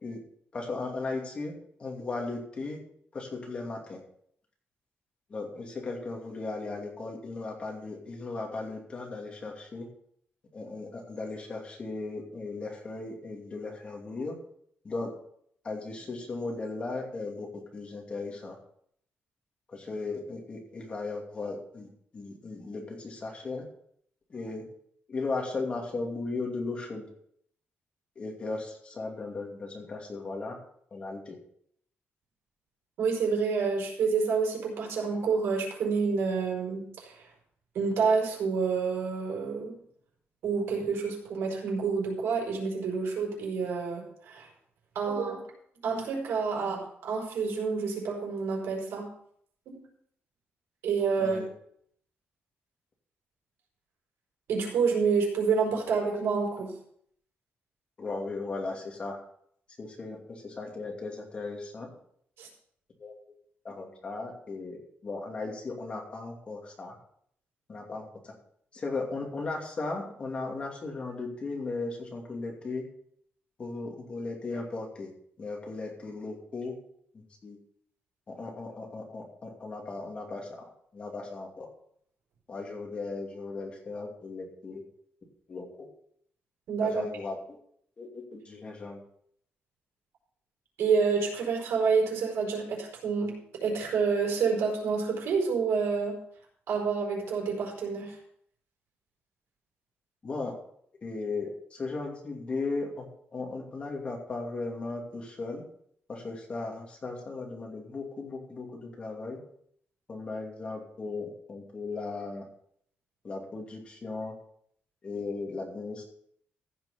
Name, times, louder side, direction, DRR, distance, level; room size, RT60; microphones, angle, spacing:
voice 1, 0.5-1.5 1.8-2.8 3.1-4.0 5.3-9.9 10.5-14.3 14.8-15.1 15.6-18.6 19.7-21.9 22.1-23.6 24.3-24.7 25.1-27.1 28.2-30.6 30.9-31.4 51.2-51.5 58.0-59.2 59.8-61.9 63.0-63.1 63.6-66.9 67.7-68.3 68.7-72.8 73.6-75.1 75.4-76.7 77.4-77.6 78.3-81.7 82.5-84.8 85.5-85.9 86.8-87.4 88.0-89.0 100.2-100.5 101.0-105.6 106.1-109.4 110.1-112.5 113.2-114.3 115.0-116.1, left 3 dB, 25° left, 0 dB, 2.6 m, -36 dB
voice 2, 33.0-37.1 37.7-39.7 40.4-44.5 44.9-45.4 45.8-49.1 49.6-49.8 50.8-51.4 54.5-56.7 62.4-62.5 86.7-87.0 90.8-93.3 93.6-96.2 96.7-98.2, right 5 dB, 90° right, -1 dB, 5.0 m, -28 dB
15.0 x 6.2 x 5.7 m, 0.66 s
cardioid pair, 180°, 4 cm